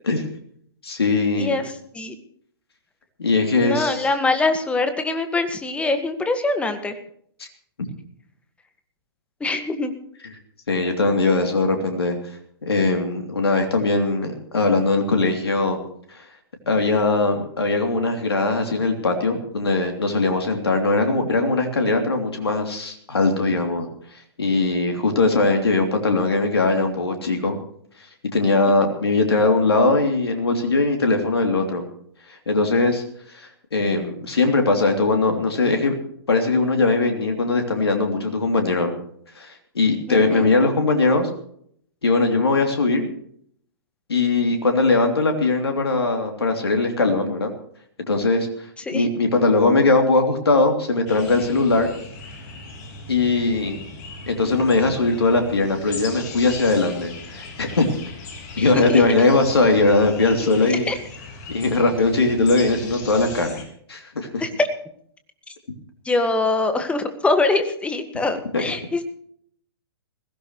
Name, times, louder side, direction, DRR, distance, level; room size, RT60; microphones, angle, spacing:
voice 1, 0.8-1.6 3.2-4.1 10.7-12.2 12.6-15.8 16.1-16.2 16.7-23.9 24.4-27.6 28.3-31.8 32.5-35.9 36.3-38.9 39.3-41.3 42.0-43.1 44.1-47.5 48.1-48.5 48.9-51.9 53.1-53.8 54.3-57.9 58.6-60.9 61.5-63.6 63.9-64.4 68.5-68.6, left 3 dB, 80° left, 4 dB, 3.1 m, -20 dB
voice 2, 1.4-2.2 3.6-7.0 9.4-9.9 40.1-40.5 48.9-49.1 58.6-59.0 60.9-61.0 64.4-64.7 66.1-69.0, left 3 dB, 10° left, 8 dB, 1.8 m, -23 dB
sound 1, 51.1-63.6, left 3 dB, 45° left, 4.7 m, -38 dB
21.0 x 16.0 x 3.2 m, 0.65 s
hypercardioid pair, 120°, 13 cm